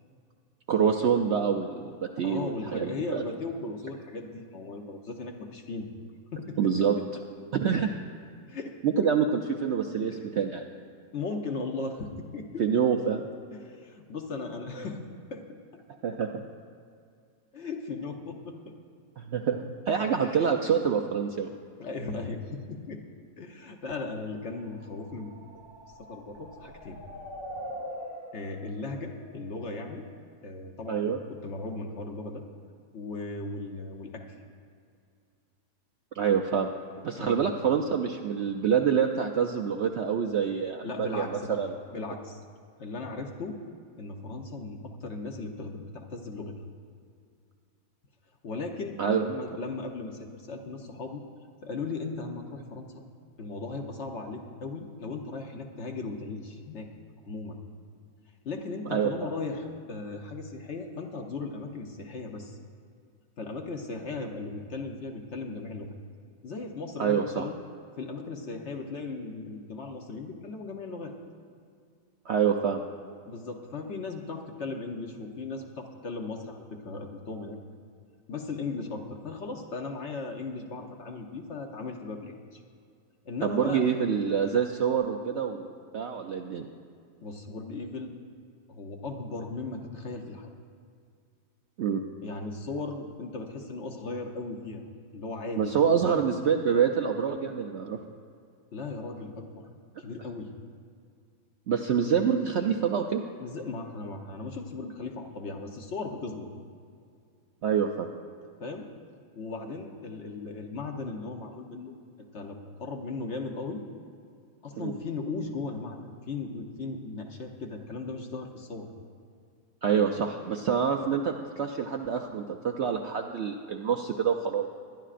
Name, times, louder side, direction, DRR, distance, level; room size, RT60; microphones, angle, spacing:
voice 1, 0.7-3.2 6.6-6.9 7.5-7.9 8.8-10.6 12.6-13.3 16.0-16.4 19.2-19.6 19.9-21.5 30.9-31.2 36.2-36.7 37.0-41.7 49.0-49.2 58.9-59.3 67.0-67.4 72.3-72.8 83.4-85.7 85.9-86.7 91.8-92.0 95.6-98.0 101.7-103.2 107.6-108.1 114.8-114.9 119.8-124.7, right 7 dB, 65° right, 4 dB, 0.7 m, -26 dB
voice 2, 2.2-5.9 6.3-7.2 8.5-9.1 10.1-10.3 11.1-12.7 13.5-15.0 15.3-15.8 17.5-18.7 20.2-20.4 21.8-23.0 23.4-25.4 26.1-27.0 28.3-30.1 30.4-32.4 32.9-34.3 37.2-37.4 40.8-41.6 41.9-42.4 42.8-43.6 44.0-46.5 48.4-51.2 51.6-52.9 53.4-56.9 57.2-57.6 58.4-62.6 63.4-65.9 66.4-67.6 68.0-71.1 73.3-77.6 78.3-82.6 83.2-83.8 87.2-88.1 88.7-90.5 92.2-94.8 95.1-96.2 98.7-99.7 100.0-100.5 103.4-106.5 108.6-108.9 109.3-111.9 112.2-113.8 114.6-118.9, left 3 dB, 50° left, 3 dB, 1.0 m, -37 dB
sound 1, 24.4-30.2, equal, 70° left, 3.7 m, -44 dB
21.5 x 11.0 x 2.5 m, 2.2 s
omnidirectional pair, 1.6 m